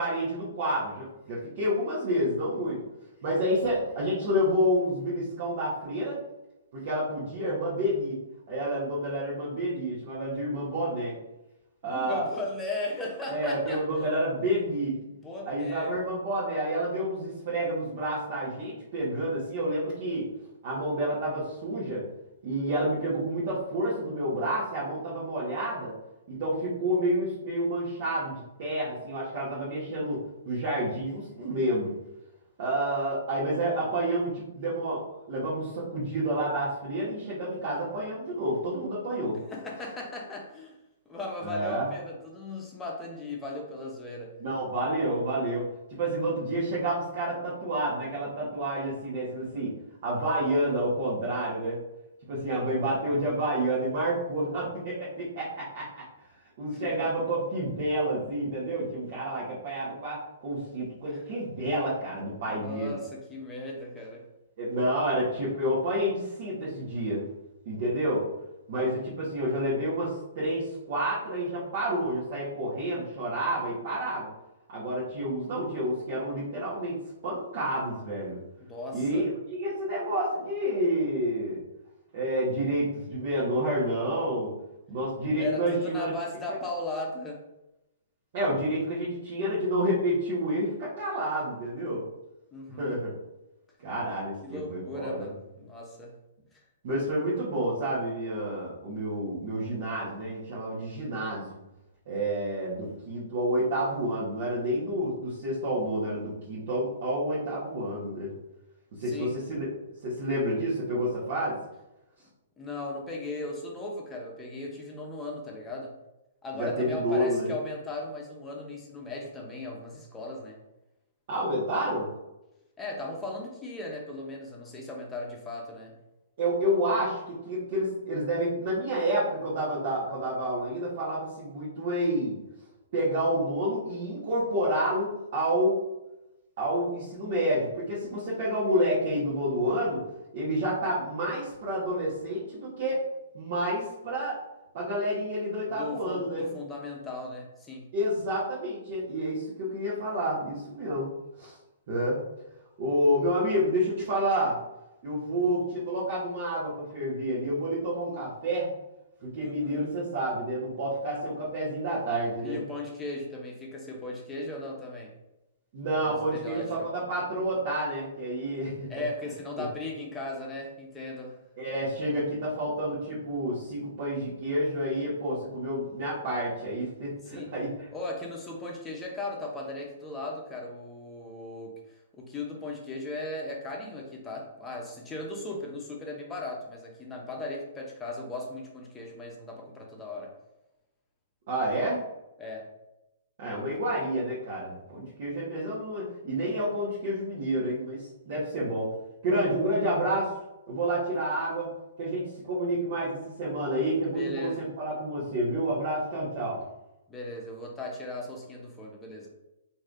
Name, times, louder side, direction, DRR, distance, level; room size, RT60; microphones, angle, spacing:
voice 1, 0.0-2.8 3.2-6.2 6.7-8.2 8.5-11.2 11.8-12.3 13.3-15.0 15.4-20.3 20.6-22.0 22.4-25.9 26.3-30.2 30.5-31.9 32.6-35.0 35.3-39.4 41.4-41.9 44.4-45.7 46.0-49.7 50.0-51.8 52.3-56.0 56.6-62.9 64.6-67.2 67.6-68.2 68.7-74.3 74.7-77.0 77.2-78.4 78.9-79.2 79.5-81.6 82.1-84.5 84.9-86.1 86.5-86.6 88.3-92.0 92.8-93.1 93.8-95.3 96.8-101.4 102.1-108.3 109.0-109.7 110.0-111.6 116.5-117.5 121.3-122.1 126.4-132.4 132.9-135.8 136.6-140.0 140.3-143.0 143.3-144.4 144.7-146.5 147.9-151.1 151.4-151.5 151.9-152.2 152.8-154.6 155.0-158.7 159.2-162.6 165.7-168.9 171.6-177.7 191.5-192.0 193.4-198.9 199.2-200.3 200.7-201.7 202.0-206.6, right 1 dB, 55° right, -8 dB, 1.0 m, -29 dB
voice 2, 11.8-14.2 15.1-16.0 39.5-40.8 41.1-44.3 56.7-56.9 61.1-61.2 62.5-64.2 78.6-79.3 85.4-87.4 92.5-93.0 94.4-96.1 109.0-109.3 112.6-115.9 116.4-120.6 122.8-125.9 145.7-147.8 159.3-159.9 162.4-165.1 165.9-166.7 168.9-171.4 177.3-177.5 177.9-181.7 182.1-190.3 192.4-192.6 193.6-193.7 204.1-204.6 207.1-209.3, left 2 dB, 15° left, -1 dB, 0.7 m, -37 dB
3.1 x 2.7 x 2.5 m, 0.94 s
hypercardioid pair, 125°, 0 cm